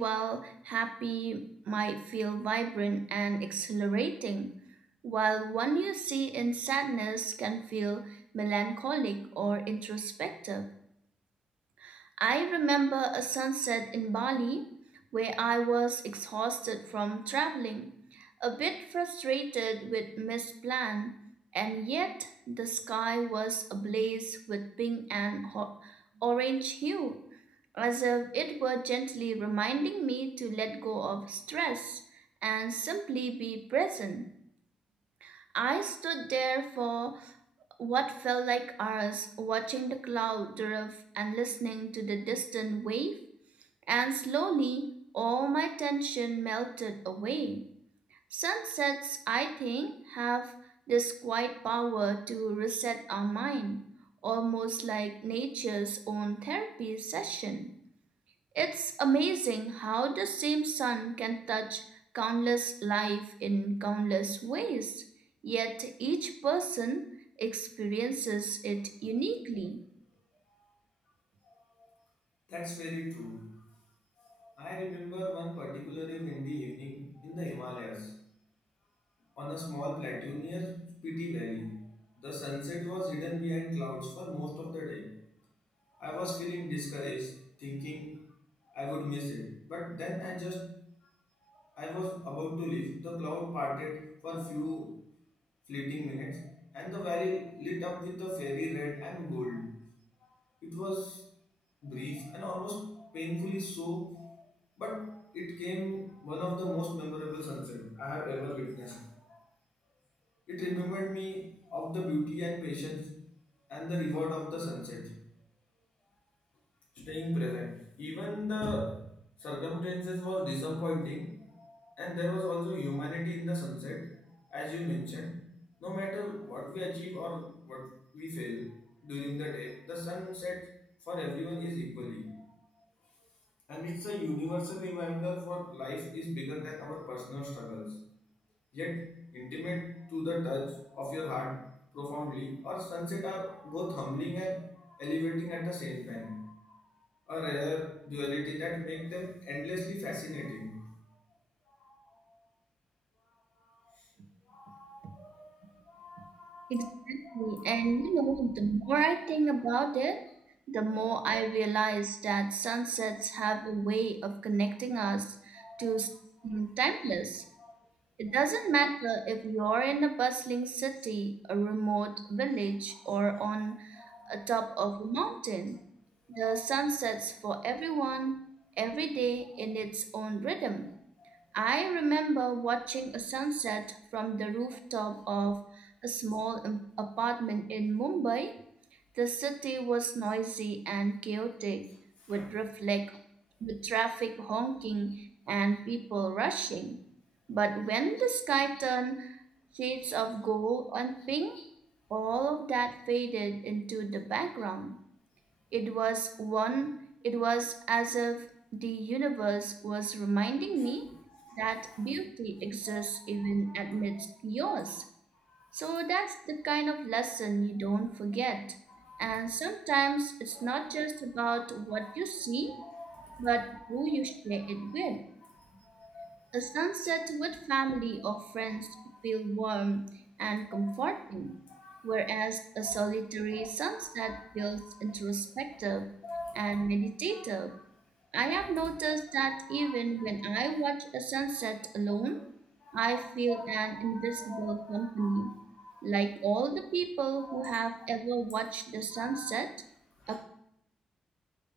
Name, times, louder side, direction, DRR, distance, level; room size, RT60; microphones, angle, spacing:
voice 1, 0.0-4.5 5.0-10.7 11.8-14.6 15.1-21.1 21.5-27.2 27.7-34.2 35.2-37.3 37.8-43.2 43.9-44.9 45.1-47.6 48.3-50.5 50.9-53.8 54.2-57.7 58.5-65.0 65.4-67.0 67.4-69.8 156.7-160.2 160.7-166.1 166.4-167.4 168.2-175.8 176.3-178.4 178.8-180.9 181.5-188.5 189.2-191.8 192.3-193.2 193.6-197.0 197.5-199.4 199.7-201.6 202.1-204.9 205.7-206.9 207.2-211.0 211.6-215.0 215.7-218.6 219.2-222.7 223.4-223.6 223.9-225.2 226.5-228.9 229.2-230.1 230.4-231.6 232.0-236.1 236.5-237.7 238.3-242.4 242.9-245.5 246.0-249.7 250.3-250.4, right 5 dB, 75° right, 9 dB, 0.3 m, -32 dB
voice 2, 72.5-73.5 74.2-78.1 79.4-81.9 82.2-85.2 86.0-88.2 88.7-90.7 91.4-95.0 95.7-99.8 100.2-100.3 100.6-101.2 101.8-104.5 104.8-109.4 110.5-113.1 113.7-115.2 116.9-119.1 119.4-124.2 124.5-125.4 125.8-128.7 129.0-130.7 131.1-132.4 133.7-138.0 138.7-141.7 141.9-146.8 147.3-150.9 151.8-152.0 153.6-153.9 154.5-158.3 158.8-159.0 160.7-161.0 161.5-161.6 163.1-163.2 165.5-166.1 166.4-166.7 167.0-167.1 167.5-167.8 168.3-168.7 172.9-173.3 173.9-174.6 176.3-176.7 179.5-179.8 180.5-180.7 181.3-181.4 185.0-185.2 192.2-192.5 200.1-200.2 202.2-202.3 209.9-210.0 210.8-212.2 212.8-214.3 214.6-214.9 215.5-216.1 217.2-217.3 218.3-218.5 218.9-219.4 220.5-220.9 221.3-222.1 222.4-224.2 224.5-225.1 225.4-226.3 226.6-227.3 227.8-227.9 228.2-229.4 230.6-232.3 232.8-233.0 233.5-235.1 236.2-237.8 238.4-238.9 239.5-240.7 241.5-242.5 242.8-246.1 247.3-248.1 249.1-249.6 250.2-250.3, left 1 dB, 85° left, -2 dB, 1.2 m, -39 dB
3.3 x 3.2 x 3.7 m, 0.75 s
wide cardioid pair, 170°, 2 cm